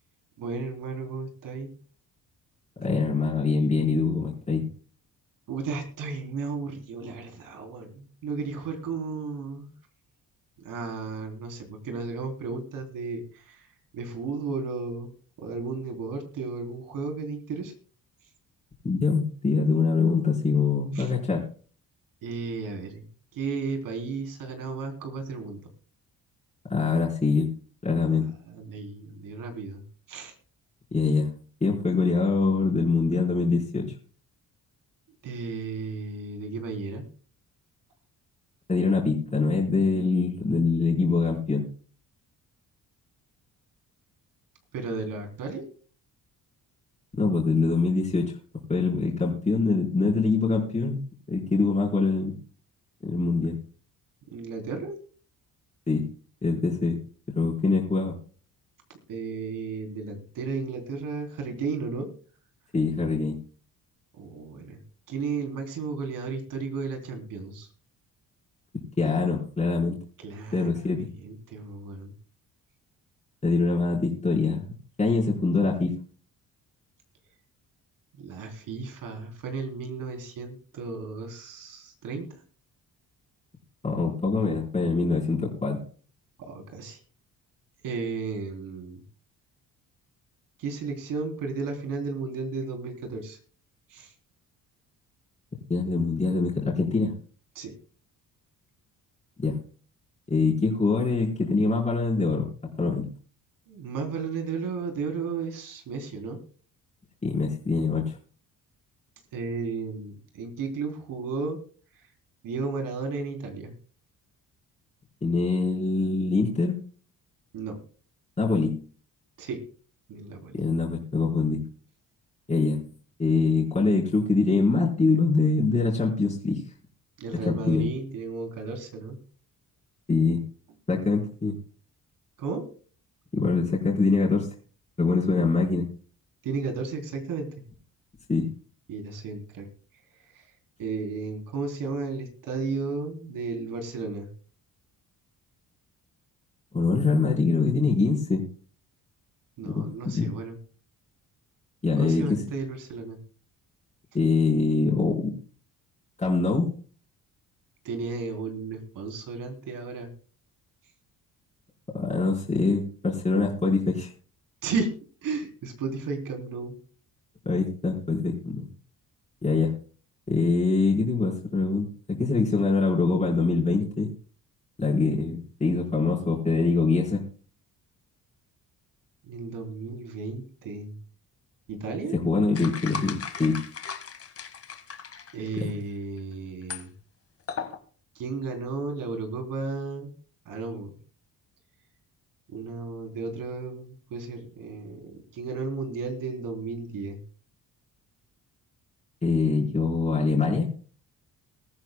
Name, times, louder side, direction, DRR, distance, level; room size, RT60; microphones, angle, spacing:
voice 1, 0.4-1.7 5.5-9.7 10.6-13.7 13.9-15.1 15.4-17.7 20.9-21.1 22.2-23.1 23.3-25.6 28.5-30.3 35.2-37.0 44.7-45.7 54.3-55.0 59.1-62.1 64.1-64.8 65.1-67.7 70.2-72.1 78.2-82.4 86.4-87.0 87.8-89.0 90.6-93.4 93.9-94.1 97.6-97.7 103.7-106.4 109.3-111.6 111.9-112.0 112.4-113.7 117.5-117.8 119.4-119.6 120.1-120.6 127.2-129.2 132.4-132.7 136.4-137.5 138.9-139.7 140.2-140.5 140.8-144.3 149.6-150.6 152.0-153.2 157.8-160.1 164.6-164.9 165.2-166.7 179.3-180.9 181.7-182.2 185.3-186.9 188.2-190.1 190.5-190.9 192.5-197.2, right 4 dB, 70° right, 3 dB, 3.5 m, -34 dB
voice 2, 2.8-4.7 18.8-21.4 26.7-27.5 27.8-28.3 30.9-31.3 31.6-33.9 38.7-41.7 47.2-48.3 48.7-51.0 51.3-52.3 53.0-53.6 55.9-56.1 56.4-57.0 57.4-58.2 62.7-63.4 69.0-70.0 70.5-71.1 73.4-74.6 75.0-76.0 83.8-85.8 95.7-97.1 99.4-99.6 100.3-102.5 102.8-103.1 107.2-108.0 115.2-116.8 118.4-118.8 120.5-121.7 122.5-122.9 123.2-126.6 127.4-127.9 130.1-130.4 130.9-131.5 133.3-134.5 135.0-135.9 138.3-138.5 146.7-148.4 149.7-150.3 151.8-152.4 154.1-155.3 156.2-156.7 161.9-164.1 167.4-168.7 169.4-169.7 170.3-174.1 174.8-177.2 182.1-183.6 185.6-185.7 199.2-200.7, left 4 dB, 20° left, -4 dB, 4.2 m, -24 dB
Cocktail making, 182.5-185.8 186.7-186.8 187.5-187.8, left 6 dB, 40° left, 1.6 m, -37 dB
22.5 x 14.0 x 2.2 m, 0.40 s
cardioid pair, 140°, 34 cm